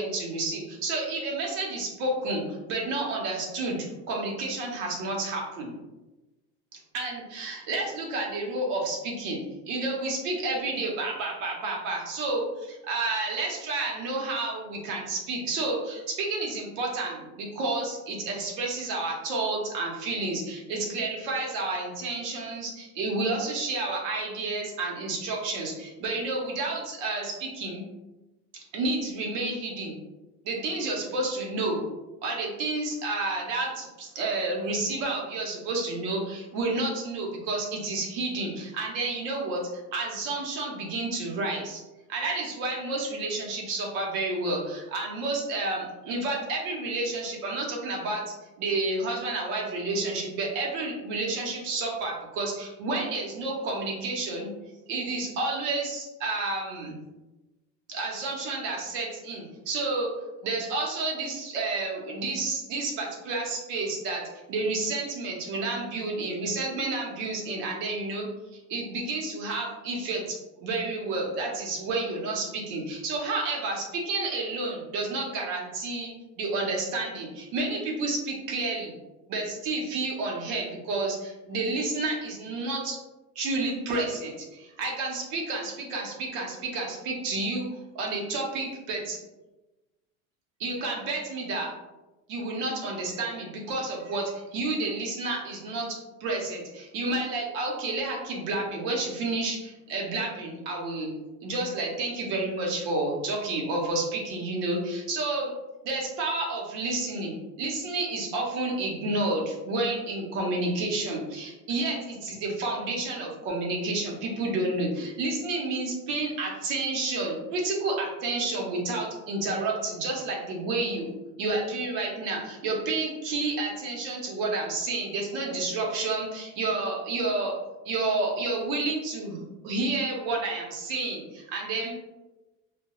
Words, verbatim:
to receive. So if a message is spoken but not understood, communication has not happened. And let's look at the role of speaking. You know, we speak every day, ba ba ba ba ba. So uh, let's try and know how we can speak. So speaking is important because it expresses our thoughts and feelings. It clarifies our intentions. It will also share our ideas and instructions. But you know, without uh, speaking, needs remain hidden. The things you're supposed to know, or the things uh, that uh, receiver of yours is supposed to know, will not know because it is hidden. And then you know what? Assumption begin to rise. And that is why most relationships suffer very well. And most, um, in fact, every relationship, I'm not talking about the husband and wife relationship, but every relationship suffer because when there's no communication, it is always um, assumption that sets in. So there's also this uh, this this particular space that the resentment will now build in. Resentment now builds in, and then you know it begins to have effect very well. That is when you're not speaking. So, however, speaking alone does not guarantee the understanding. Many people speak clearly, but still feel unheard because the listener is not truly present. I can speak and speak and speak and speak and speak to you on a topic, but you can bet me that you will not understand me because of what? You, the listener, is not present. You might like, okay, let her keep blabbing. When she finish uh, blabbing, I will just like, thank you very much for talking or for speaking, you know. So there's power of listening. Listening is often ignored when in communication. Yet it is the foundation of communication. People don't know. Listening means paying attention, critical attention without interrupting, just like the way you you are doing right now. You're paying key attention to what I'm saying. There's no disruption. You're you're you're you're willing to hear what I am saying, and then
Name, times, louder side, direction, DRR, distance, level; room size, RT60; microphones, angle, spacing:
voice 1, 0.0-5.8 6.9-27.8 28.7-30.0 30.4-31.8 32.2-39.6 39.9-41.8 42.1-48.2 48.6-54.5 54.9-57.0 57.9-60.1 60.4-64.2 64.5-68.3 68.7-78.9 79.3-83.0 83.4-89.2 90.6-91.7 92.3-95.9 96.2-101.1 101.4-105.5 105.8-121.1 121.4-127.5 127.8-132.0, right 2 dB, 75° right, -1 dB, 0.9 m, -30 dB
2.2 x 2.2 x 2.9 m, 1.1 s
supercardioid pair, 95°, 36 cm